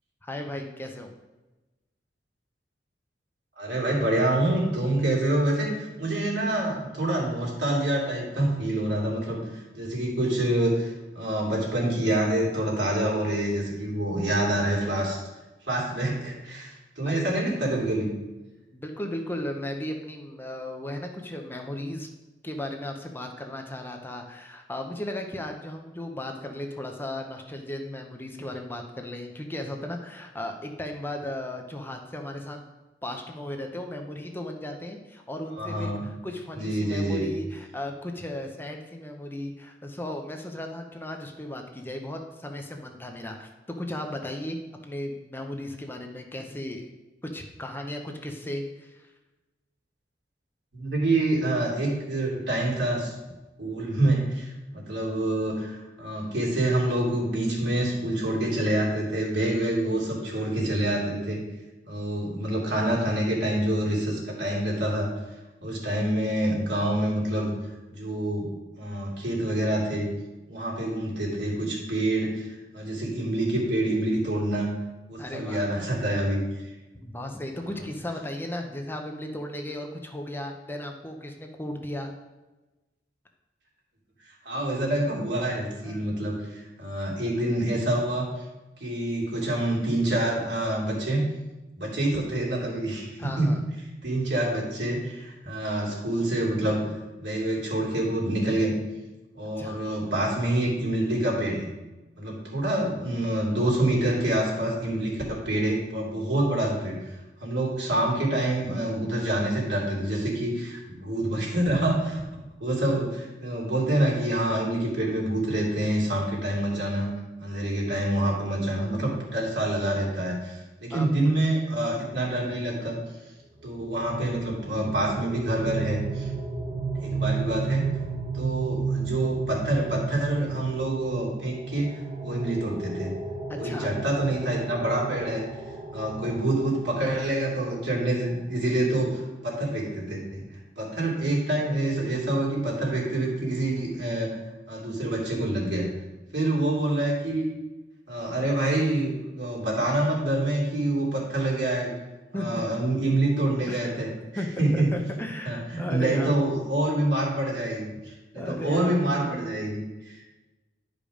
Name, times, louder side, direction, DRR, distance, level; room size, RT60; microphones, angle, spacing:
voice 1, 0.2-1.1 17.1-17.3 18.7-22.1 22.4-32.7 33.0-46.9 47.2-49.1 75.2-75.7 77.0-82.1 85.8-86.1 93.2-93.6 99.6-99.8 120.9-121.4 133.5-133.9 152.3-152.6 153.7-154.0 154.3-156.4 158.3-159.2, left 1 dB, 15° left, 3 dB, 0.7 m, -36 dB
voice 2, 3.6-15.2 15.7-18.1 35.6-36.0 36.6-37.3 50.7-53.1 53.6-61.4 61.9-65.1 65.6-67.6 68.0-68.5 68.8-70.1 70.5-74.7 75.1-76.4 77.6-77.7 84.4-86.4 86.8-88.2 88.8-91.2 91.8-93.1 93.4-93.5 94.0-96.8 97.2-98.7 99.3-101.7 102.2-107.0 107.4-112.2 112.6-117.1 117.4-123.0 123.6-126.3 127.0-127.8 128.3-131.9 132.2-133.1 133.6-135.5 135.9-140.4 140.8-144.3 144.7-145.9 146.3-147.5 148.1-151.9 152.3-154.1 154.6-154.9 155.4-157.9 158.3-160.2, right 1 dB, 80° right, -4 dB, 2.9 m, -26 dB
sound 1, 123.6-138.3, right 4 dB, 40° right, 1.1 m, -33 dB
10.5 x 5.2 x 5.0 m, 1.1 s
head